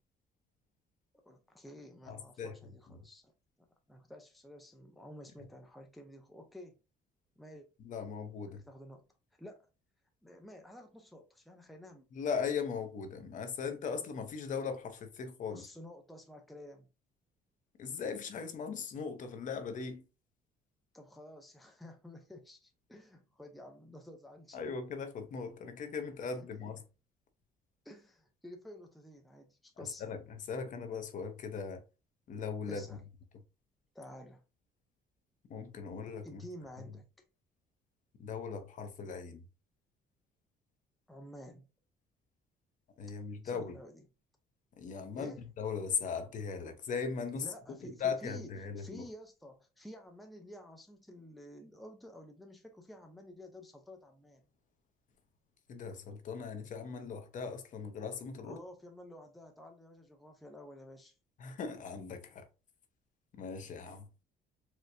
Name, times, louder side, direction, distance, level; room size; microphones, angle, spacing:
voice 1, 1.1-3.3 3.6-6.8 7.4-7.7 8.7-9.1 9.4-9.7 10.2-12.1 15.5-16.9 20.9-24.8 27.8-30.0 32.7-33.0 33.9-34.4 36.2-37.0 41.1-41.7 43.4-44.0 45.1-45.5 47.3-48.5 48.8-54.4 58.4-61.1, left 1 dB, ahead, 0.5 m, -51 dB
voice 2, 2.1-2.5 2.9-3.0 7.8-8.6 12.1-15.7 17.8-20.0 24.5-26.8 29.8-31.8 32.3-32.8 35.5-36.4 38.2-39.4 43.0-43.8 44.8-49.0 55.7-58.6 61.4-62.5 63.3-64.1, left 5 dB, 50° left, 0.7 m, -39 dB
4.3 x 2.1 x 2.5 m
cardioid pair, 110°, 17 cm